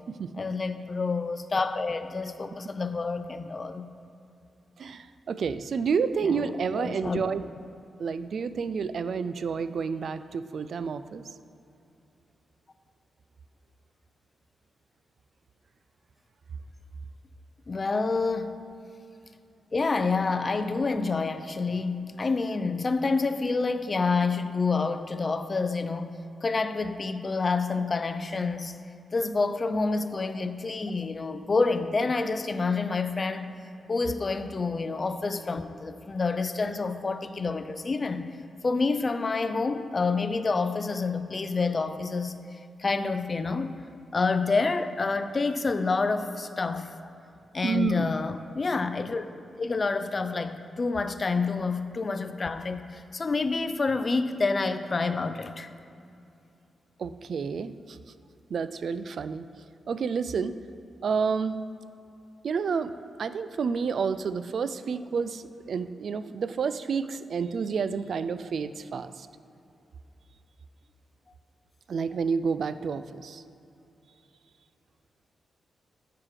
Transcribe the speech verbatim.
I was like, bro, stop it. Just focus on the work and all. Okay, so do you think Yeah, you'll ever that's how. enjoy, like, do you think you'll ever enjoy going back to full time office? Well, yeah, yeah, I do enjoy actually. I mean, sometimes I feel like, yeah, I should go out to the office, you know, connect with people, have some connections. This work from home is going literally, you know, boring. Then I just imagine my friend who is going to, you know, office from the, from the distance of forty kilometers. Even for me, from my home, uh, maybe the office is in the place where the office is kind of, you know, uh, there uh, takes a lot of stuff and uh, yeah, it will take a lot of stuff like too much time, too much too much of traffic. So maybe for a week then I'll cry about it. Okay, that's really funny. Okay, listen. Um, you know, the, I think for me also the first week was, in, you know, the first week's enthusiasm kind of fades fast, like when you go back to office.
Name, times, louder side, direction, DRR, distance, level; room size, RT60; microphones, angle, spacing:
voice 1, 0.3-3.9 6.2-7.2 17.7-18.6 19.7-28.8 29.1-33.5 33.9-38.3 38.6-43.8 44.1-46.9 47.5-49.2 49.6-55.7, left 4 dB, 35° left, 10 dB, 0.4 m, -28 dB
voice 2, 4.8-7.5 8.0-11.3 47.6-48.1 57.0-58.0 58.5-59.5 59.9-60.6 61.0-61.5 62.4-62.9 63.2-69.3 71.9-73.4, right 5 dB, 60° right, 13 dB, 0.3 m, -29 dB
9.4 x 5.8 x 4.9 m, 2.7 s
wide cardioid pair, 120°, 0 cm